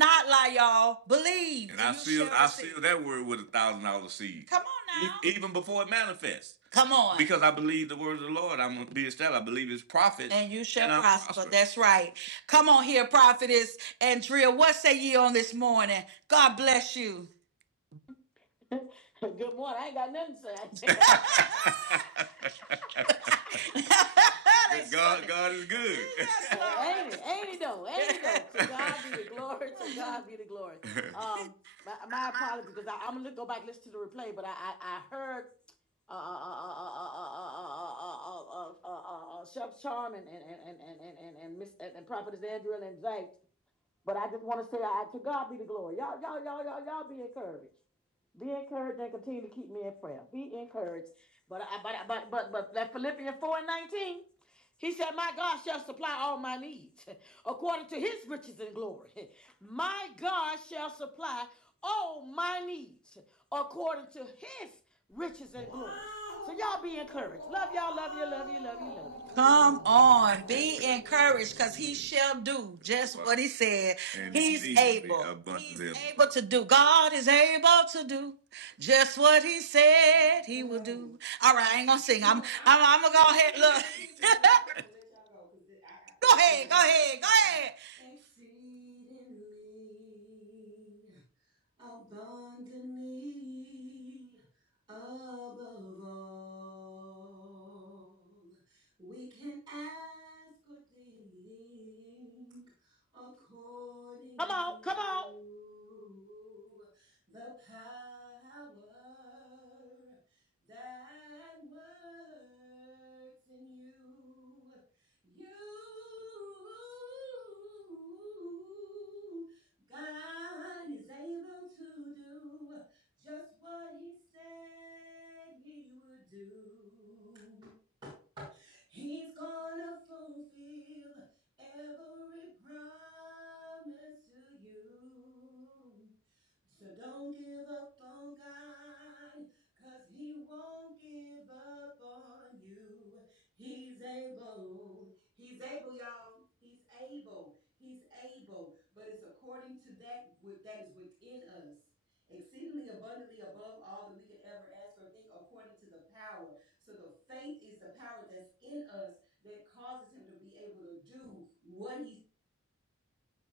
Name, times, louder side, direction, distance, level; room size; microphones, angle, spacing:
voice 1, 0.0-6.4 6.7-16.0 16.3-17.3 20.9-27.0 28.0-29.2 29.8-30.1 30.8-31.2 32.1-32.5 69.4-84.8 86.2-88.0, right 6 dB, 50° right, 0.5 m, -25 dB
voice 2, 18.7-21.2 21.8-23.1 25.7-26.0 26.5-31.5 31.8-35.5 36.1-43.3 44.1-47.7 48.3-51.0 51.5-54.2 54.6-63.2 63.5-64.7 65.1-66.1 66.4-69.3 104.4-105.3, equal, 5° left, 1.0 m, -38 dB
Growling, 65.3-72.1, equal, 75° left, 4.7 m, -43 dB
voice 3, 74.1-75.0 80.5-81.1 82.2-87.0 88.0-127.7 128.0-147.5 147.8-151.7 152.3-162.2, equal, 20° right, 6.9 m, -49 dB
17.5 x 8.9 x 2.5 m
head